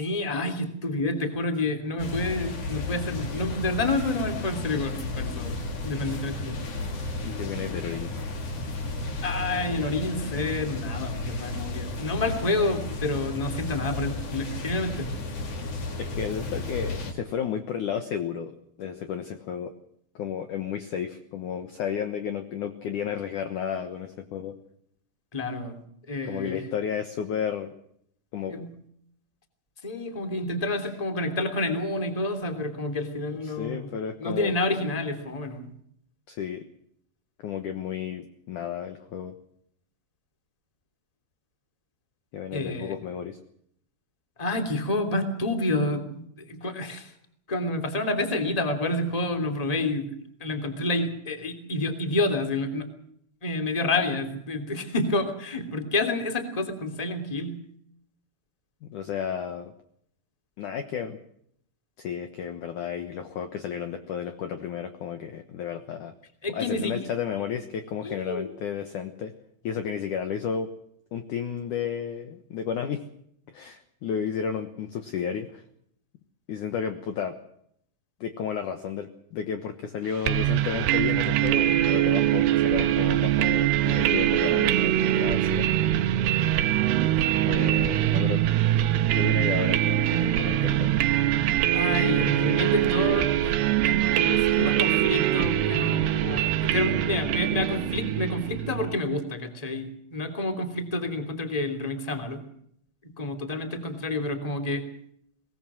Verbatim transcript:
Sí, ay, qué estupidez, te juro que no me puede, no puede hacer, no, de verdad no me puede tomar en serio con eso, independientemente. Y te pones de Origins. Ay, el Origins es nada, no mal juego, pero no siento nada por él, generalmente. Es que el que se fueron muy por el lado seguro con ese juego, como es muy safe, como sabían de que no, no querían arriesgar nada con ese juego. Claro. Eh, como que la historia es súper, como... Sí, como que intentaron hacer como conectarlos con el uno y cosas, pero como que al final no, sí, pero es como... no tiene nada original, es fome, ¿no? Sí, como que muy nada el juego. Ya ven eh... de pocos memories. Ah, qué juego más estúpido. Cuando me pasaron una P S Vita para jugar ese juego, lo probé y lo encontré la idiota. Me dio rabia. ¿Por qué hacen esas cosas con Silent Hill? O sea, nada, es que sí, es que en verdad hay los juegos que salieron después de los cuatro primeros, como que de verdad. Es que ni el chat de memories, que es como generalmente decente, y eso que ni siquiera lo hizo un team de, de Konami. Lo hicieron un, un subsidiario. Y siento que, puta, es como la razón de, de que por qué salió decentemente bien ese juego. Creo que no puedo sacar como bajo ¿qué viene de ahora? Ay, de todo. Pero mira, me, me, conflicta, me conflicta porque me gusta, ¿cachai? No es como conflicto de que encuentro que el remix sea malo. Como totalmente al contrario, pero como que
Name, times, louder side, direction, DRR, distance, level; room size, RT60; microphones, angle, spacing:
voice 1, 0.0-5.5 5.8-6.6 9.2-15.1 25.3-25.8 26.1-26.6 28.5-28.7 29.8-33.9 34.2-35.7 42.5-43.0 44.4-46.2 46.5-47.1 47.5-50.1 50.4-52.9 53.4-57.6 66.4-67.1 68.0-68.5 91.7-93.6 93.9-102.4 103.0-104.8, left 2 dB, 10° left, 6 dB, 2.2 m, -29 dB
sound 1, 2.0-17.1, left 2 dB, 40° left, 3.1 m, -33 dB
voice 2, 7.2-8.2 16.0-19.7 20.2-24.6 26.3-27.7 28.3-28.6 33.4-34.6 36.3-36.7 37.4-39.4 42.3-43.4 58.8-59.7 60.6-61.2 62.0-66.1 66.5-69.3 69.6-70.7 71.1-73.0 73.5-75.6 76.5-77.4 78.2-85.9 87.4-88.5 89.2-90.9, left 8 dB, 65° left, 8 dB, 2.2 m, -32 dB
sound 2, 80.3-98.9, right 12 dB, 80° right, 3.1 m, -23 dB
23.5 x 19.5 x 6.2 m, 0.70 s
omnidirectional pair, 5.0 m